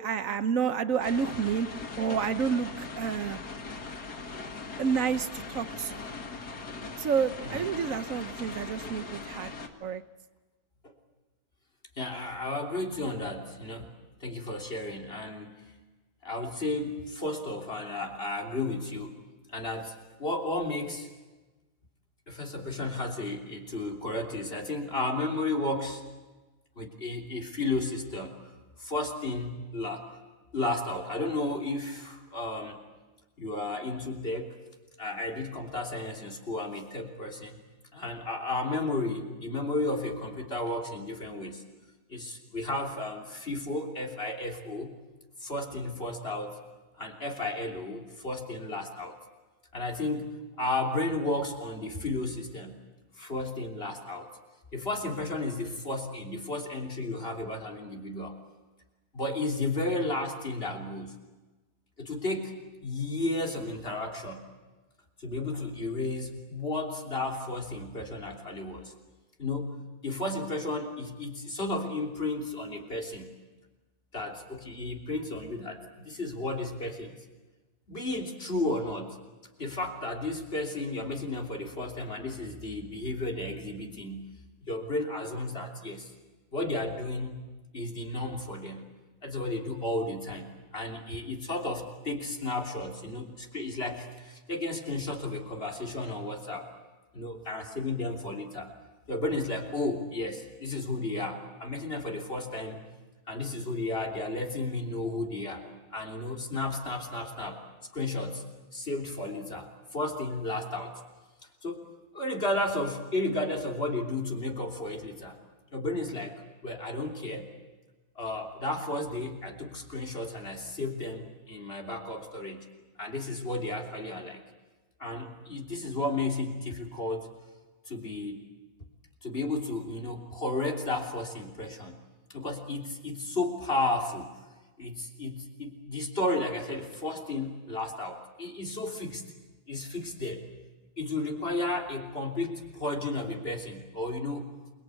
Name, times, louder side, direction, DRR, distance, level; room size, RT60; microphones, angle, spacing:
voice 1, 0.0-1.7 2.0-3.4 4.8-6.0 7.0-9.5 9.8-10.0, right 6 dB, 60° right, 11 dB, 1.4 m, -29 dB
sound 1, 1.0-9.7, left 4 dB, 90° left, 2.6 m, -40 dB
voice 2, 12.0-13.9 14.2-15.5 16.2-19.2 19.5-19.9 20.2-21.1 22.3-26.0 26.8-28.5 28.8-30.0 30.5-32.8 33.4-34.5 35.0-37.6 37.9-41.6 42.1-44.9 45.4-46.6 47.0-49.2 49.7-50.3 50.6-52.8 53.2-54.3 54.7-58.4 59.1-61.2 62.0-62.6 62.8-64.5 65.2-68.9 69.4-73.3 74.1-77.1 77.9-79.2 79.6-84.3 84.7-86.1 86.5-87.4 87.7-88.8 89.2-96.7 97.1-98.7 99.1-102.8 103.3-107.6 107.9-108.4 108.7-110.9 111.6-111.8 112.1-115.4 115.7-117.5 118.2-122.7 123.0-124.4 125.0-127.3 127.9-128.5 129.2-132.0 132.3-134.4 134.8-139.2 139.7-140.5 141.0-144.5, left 2 dB, 40° left, 1 dB, 3.5 m, -33 dB
28.5 x 22.5 x 8.4 m, 1.2 s
omnidirectional pair, 1.6 m